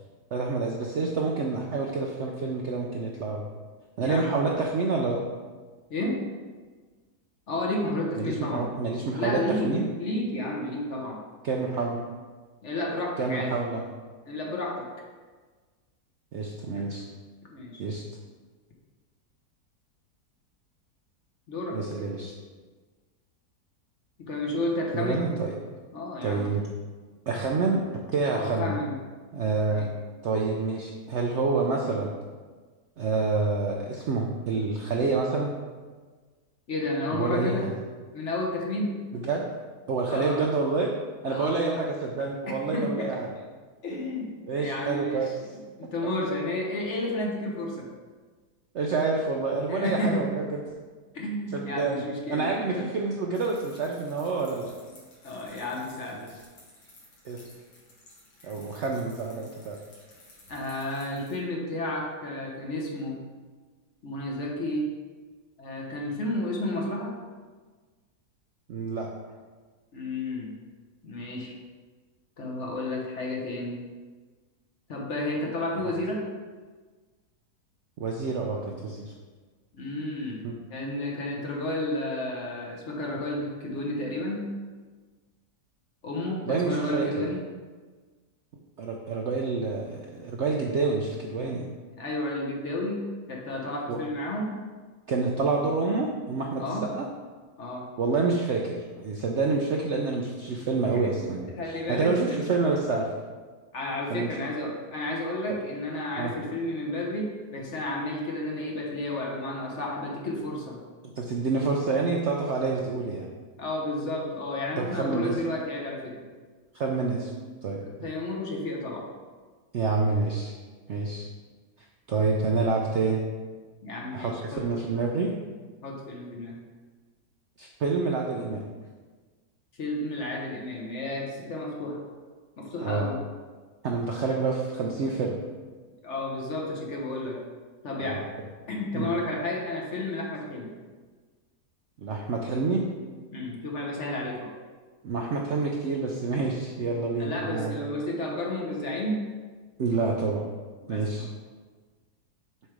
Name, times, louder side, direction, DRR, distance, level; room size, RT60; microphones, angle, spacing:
voice 1, 0.3-3.4 4.0-5.2 8.1-9.9 11.4-12.0 13.2-13.8 16.3-17.0 17.8-18.0 21.7-22.3 24.9-25.5 26.2-26.6 27.3-27.8 28.1-28.8 29.3-29.9 30.2-32.1 33.0-35.5 37.1-37.7 39.1-39.5 39.9-40.9 41.2-43.3 44.5-45.5 48.7-50.6 51.5-54.7 56.2-56.3 57.2-57.4 58.4-59.8 68.7-69.1 78.0-79.1 80.4-80.5 86.5-87.2 88.8-91.6 93.9-94.0 95.1-97.1 98.0-101.5 101.9-103.1 104.1-104.3 106.2-106.3 111.2-113.3 114.8-115.4 116.7-117.3 117.6-117.8 119.7-120.5 120.9-121.3 122.1-123.2 124.1-125.3 127.6-128.6 132.8-133.1 133.8-135.4 138.0-138.2 138.9-139.1 142.0-142.8 145.0-147.7 149.8-150.4 150.9-151.3, right 4 dB, 65° right, 0 dB, 0.7 m, -28 dB
voice 2, 4.0-4.6 5.9-6.2 7.5-8.7 9.2-11.2 12.6-13.5 14.2-14.9 17.5-17.8 21.5-21.8 24.2-25.3 25.9-26.5 28.3-29.0 29.7-29.9 36.7-37.7 38.1-39.0 40.1-40.5 41.3-41.8 42.5-43.2 43.8-45.3 45.8-47.9 49.7-50.2 51.1-52.9 55.2-56.2 60.5-63.2 64.0-64.9 65.6-67.2 69.9-70.5 71.0-71.5 72.4-73.8 74.9-76.3 79.7-84.5 86.0-87.4 92.0-94.6 96.6-96.9 97.6-97.9 100.9-101.1 101.6-102.4 103.7-110.8 113.6-116.3 117.8-119.1 123.8-124.6 125.8-126.6 129.8-132.0 132.6-133.2 136.0-137.4 137.8-138.3 138.7-140.8 143.3-144.5 147.2-149.2 150.8-151.3, left 1 dB, 50° left, -1 dB, 1.1 m, -32 dB
sound 1, 53.3-61.4, left 2 dB, 85° left, 2.1 m, -55 dB
7.5 x 3.3 x 4.8 m, 1.4 s
omnidirectional pair, 1.8 m